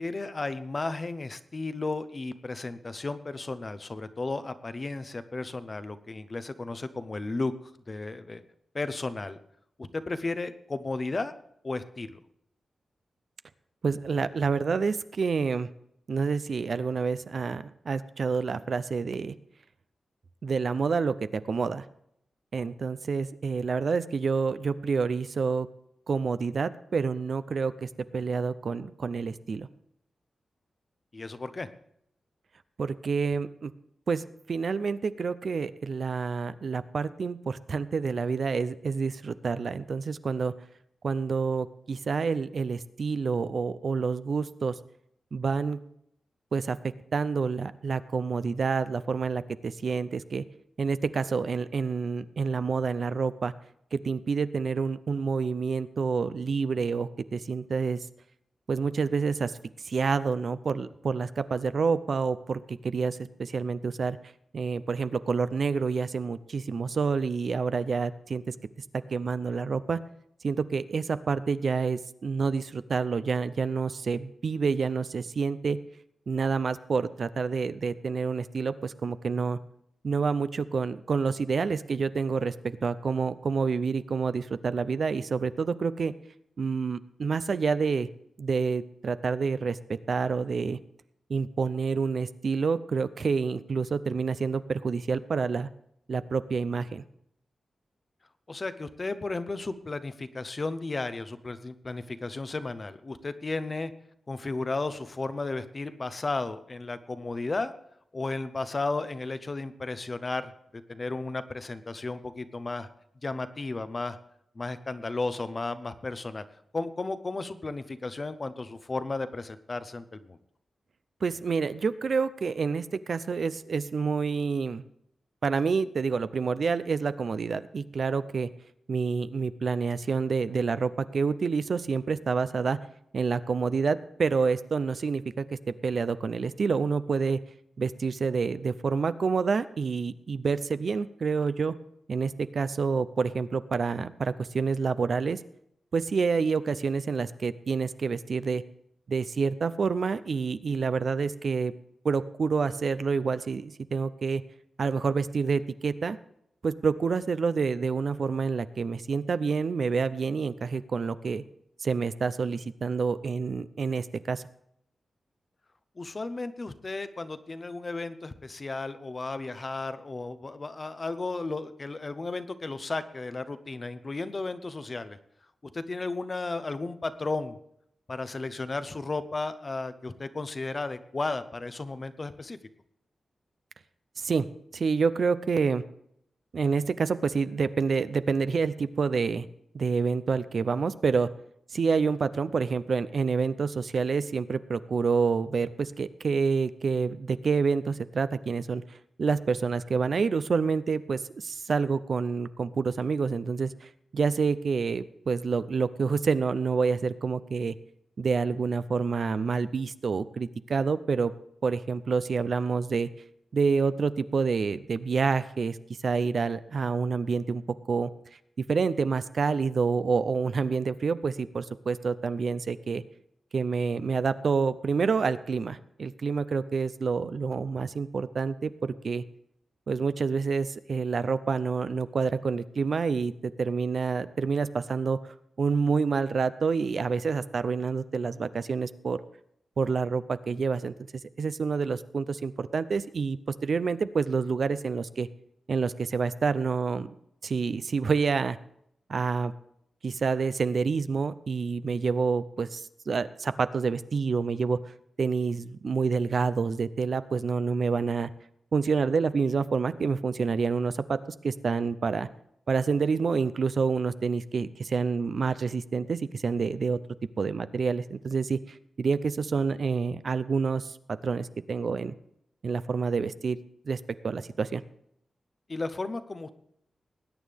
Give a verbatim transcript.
refiere a imagen, estilo y presentación personal, sobre todo apariencia personal, lo que en inglés se conoce como el look de, de personal. ¿Usted prefiere comodidad o estilo? Pues la la verdad es que no sé si alguna vez ha ha escuchado la frase de de la moda lo que te acomoda. Entonces, eh, la verdad es que yo yo priorizo comodidad, pero no creo que esté peleado con con el estilo. ¿Y eso por qué? Porque, mm, pues, finalmente creo que la la parte importante de la vida es es disfrutarla. Entonces, cuando cuando quizá el el estilo o o los gustos van, pues, afectando la la comodidad, la forma en la que te sientes, que en este caso, en en en la moda, en la ropa, que te impide tener un un movimiento libre o que te sientes pues, muchas veces asfixiado, ¿no? Por por las capas de ropa o porque querías especialmente usar, eh, por ejemplo, color negro y hace muchísimo sol y ahora ya sientes que te está quemando la ropa. Siento que esa parte ya es no disfrutarlo, ya ya no se vive, ya no se siente, nada más por tratar de de tener un estilo, pues, como que no no va mucho con con los ideales que yo tengo respecto a cómo cómo vivir y cómo disfrutar la vida. Y sobre todo creo que, mm, más allá de de tratar de respetar o de imponer un estilo, creo que incluso termina siendo perjudicial para la la propia imagen. O sea que usted, por ejemplo, en su planificación diaria, su plasi- planificación semanal, usted tiene configurado su forma de vestir basado en la comodidad o en basado en el hecho de impresionar, de tener una presentación un poquito más llamativa, más, más escandalosa, más, más personal. ¿Cómo, cómo, cómo es su planificación en cuanto a su forma de presentarse ante el mundo? Pues mira, yo creo que en este caso es es muy para mí, te digo, lo primordial es la comodidad. Y claro que mi mi planeación de de la ropa que utilizo siempre está basada en la comodidad, pero esto no significa que esté peleado con el estilo. Uno puede vestirse de de forma cómoda y y verse bien, creo yo. En este caso, por ejemplo, para para cuestiones laborales, pues sí hay ocasiones en las que tienes que vestir de de cierta forma y y la verdad es que procuro hacerlo igual si si tengo que, a lo mejor, vestir de etiqueta, pues procuro hacerlo de de una forma en la que me sienta bien, me vea bien y encaje con lo que se me está solicitando en en este caso. Usualmente usted cuando tiene algún evento especial o va a viajar o va- va a- algo, lo- que- algún evento que lo saque de la rutina, incluyendo eventos sociales, ¿usted tiene alguna, algún patrón para seleccionar su ropa ah, que usted considera adecuada para esos momentos específicos? Sí, sí, yo creo que en este caso, pues sí, depende dependería del tipo de de evento al que vamos, pero sí hay un patrón, por ejemplo, en en eventos sociales siempre procuro ver, pues, qué qué qué de qué evento se trata, quiénes son las personas que van a ir. Usualmente, pues, salgo con con puros amigos, entonces ya sé que, pues, lo lo que use no no voy a ser como que de alguna forma mal visto o criticado, pero, por ejemplo, si hablamos de de otro tipo de de viajes, quizá ir al a un ambiente un poco diferente, más cálido o o un ambiente frío, pues sí, por supuesto, también sé que que me me adapto primero al clima. El clima creo que es lo lo más importante porque, pues, muchas veces, eh, la ropa no no cuadra con el clima y te termina terminas pasando un muy mal rato y a veces hasta arruinándote las vacaciones por por la ropa que llevas. Entonces, ese es uno de los puntos importantes y posteriormente, pues, los lugares en los que en los que se va a estar, no si si voy a a quizá de senderismo y me llevo, pues, ah, zapatos de vestir o me llevo tenis muy delgados de tela, pues no no me van a funcionar de la misma forma que me funcionarían unos zapatos que están para para senderismo, e incluso unos tenis que que sean más resistentes y que sean de de otro tipo de materiales. Entonces sí, diría que esos son, eh, algunos patrones que tengo en en la forma de vestir respecto a la situación. Y la forma como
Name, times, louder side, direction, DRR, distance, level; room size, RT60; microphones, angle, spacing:
voice 1, 0.0-7.5 7.9-8.4 8.7-9.4 9.9-11.3 11.6-12.2 31.1-31.7 98.5-103.9 104.3-107.7 108.1-110.5 110.9-112.9 113.2-114.2 114.6-116.4 116.7-120.4 166.0-175.2 175.7-177.6 178.1-182.6 275.7-276.5, left 3 dB, 30° left, 12 dB, 0.7 m, -34 dB
voice 2, 13.8-15.7 16.1-19.3 20.4-21.8 22.5-25.7 26.1-29.7 32.8-33.7 34.1-34.2 34.5-40.5 41.0-44.7 45.3-45.8 46.5-46.8 47.1-50.4 50.8-53.5 53.9-58.0 58.7-59.5 59.8-64.2 64.5-68.5 69.1-70.0 70.4-75.8 76.3-79.6 80.0-86.1 86.6-88.1 88.4-89.8 90.1-90.8 91.3-95.7 96.1-97.0 121.2-124.8 125.4-128.5 128.9-132.8 133.1-137.4 137.8-141.8 142.1-145.4 145.9-148.6 149.1-151.7 152.0-154.4 154.8-156.2 156.6-161.4 161.8-164.4 184.2-184.5 184.7-185.8 186.5-189.5 189.7-191.3 191.7-198.8 199.2-207.7 208.2-211.3 211.6-213.1 213.5-215.8 216.0-217.6 217.9-218.1 218.7-223.0 223.5-229.2 229.9-233.3 233.6-239.2 239.8-240.9 241.4-245.3 245.7-247.1 247.4-248.6 249.1-249.5 250.0-252.8 253.1-254.8 255.2-258.3 258.7-261.2 261.4-262.3 262.7-267.0 267.4-268.6 269.0-272.1 272.6-273.6 273.9-274.8, right 5 dB, 55° right, 13 dB, 0.5 m, -28 dB
20.0 x 9.5 x 3.5 m, 0.73 s
wide cardioid pair, 150°, 0 cm